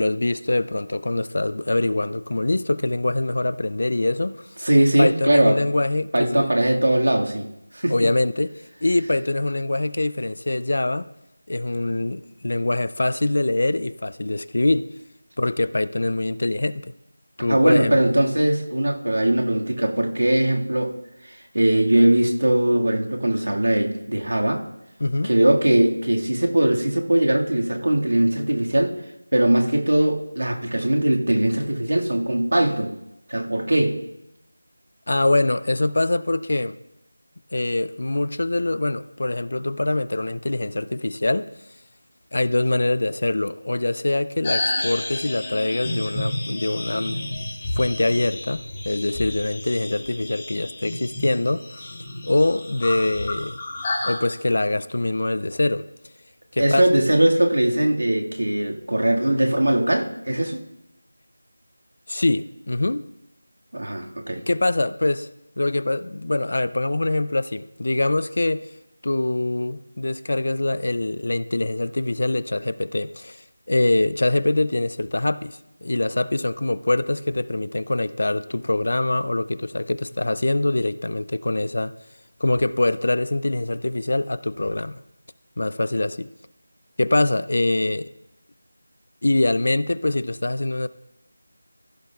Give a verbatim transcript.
lo has visto de pronto cuando estás averiguando como listo, qué lenguaje es mejor aprender y eso. Sí, sí, Python bueno, es un lenguaje Python aparece de todos lados, sí. Obviamente, y Python es un lenguaje que a diferencia de Java, es un lenguaje fácil de leer y fácil de escribir, porque Python es muy inteligente. Tú, ah, bueno, ejemplo, pero entonces una, pero hay una preguntita, ¿por qué, ejemplo, eh, yo he visto, por ejemplo, cuando se habla de, de Java, uh-huh. que veo que, que sí, se puede, sí se puede llegar a utilizar con inteligencia artificial, pero más que todo las aplicaciones de inteligencia artificial son con Python? O sea, ¿por qué? Ah, bueno, eso pasa porque eh, muchos de los, bueno, por ejemplo, tú para meter una inteligencia artificial, hay dos maneras de hacerlo, o ya sea que la exportes y la traigas de una, de una fuente abierta, es decir, de una inteligencia artificial que ya esté existiendo, o de o pues que la hagas tú mismo desde cero. ¿Qué ¿Eso pasa? Desde cero es lo que dicen de que correr de forma local? ¿Es eso? Sí. Uh-huh. Ajá, ok. ¿Qué pasa? Pues, lo que pasa, bueno, a ver, pongamos un ejemplo así. Digamos que tú descargas la, el, la inteligencia artificial de ChatGPT. Eh, ChatGPT tiene ciertas A P Is y las A P Is son como puertas que te permiten conectar tu programa o lo que tú sabes que tú estás haciendo directamente con esa, como que poder traer esa inteligencia artificial a tu programa. Más fácil así. ¿Qué pasa? Eh, idealmente, pues si tú estás haciendo una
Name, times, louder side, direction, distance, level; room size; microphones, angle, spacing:
voice 1, 0.0-4.5 5.0-6.5 7.9-11.1 11.5-14.9 15.4-16.9 17.4-18.0 25.0-25.3 35.1-36.8 37.5-41.5 42.3-47.2 47.7-51.7 52.2-53.6 54.0-55.9 56.5-56.9 62.1-63.1 64.5-65.3 65.6-68.7 69.0-73.4 73.7-81.9 82.4-85.0 85.6-86.3 87.0-88.1 89.2-90.9, left 2 dB, 50° left, 0.4 m, -24 dB
voice 2, 4.6-5.6 6.1-7.5 7.7-8.0 17.4-21.0 21.2-24.6 25.2-29.0 29.3-32.9 33.3-34.0 56.6-60.6 63.7-64.4, right 1 dB, 85° right, 1.8 m, -20 dB
sound 1, 44.4-54.2, left 2 dB, 15° left, 1.6 m, -30 dB
15.5 x 11.0 x 2.3 m
figure-of-eight pair, 180°, 0 cm